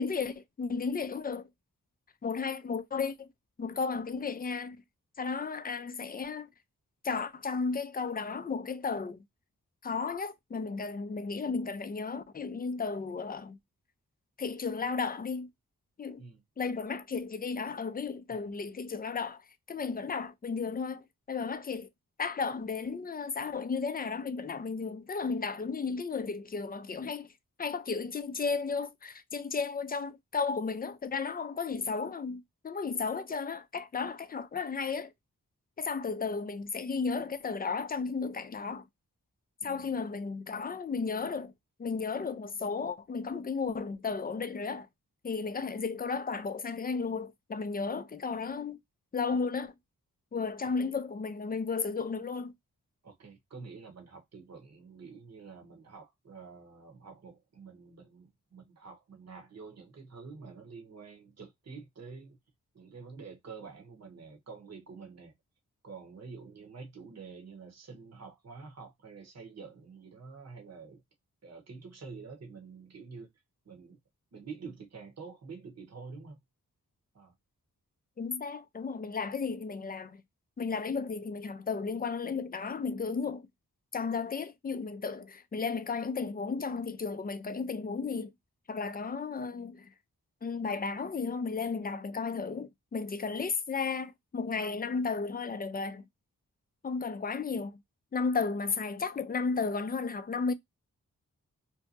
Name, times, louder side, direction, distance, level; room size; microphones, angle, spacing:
voice 1, 0.0-1.5 2.2-3.3 3.6-4.8 5.2-6.5 7.0-9.2 9.8-13.6 14.4-15.5 16.0-16.2 16.6-21.9 22.2-27.3 27.6-35.1 35.8-38.8 39.6-41.5 41.8-44.9 45.2-48.8 49.1-49.7 50.3-52.5 78.2-80.2 80.6-83.5 83.9-88.3 88.7-89.9 90.4-96.0 96.8-97.8 98.1-100.5, left 5 dB, 25° left, 0.4 m, -34 dB
voice 2, 39.6-39.9 50.6-50.8 53.0-62.4 62.7-65.3 65.8-71.0 71.4-73.3 73.6-74.0 74.3-76.4 77.1-77.3, right 5 dB, 50° right, 1.0 m, -48 dB
2.7 x 2.2 x 2.5 m
cardioid pair, 55°, 34 cm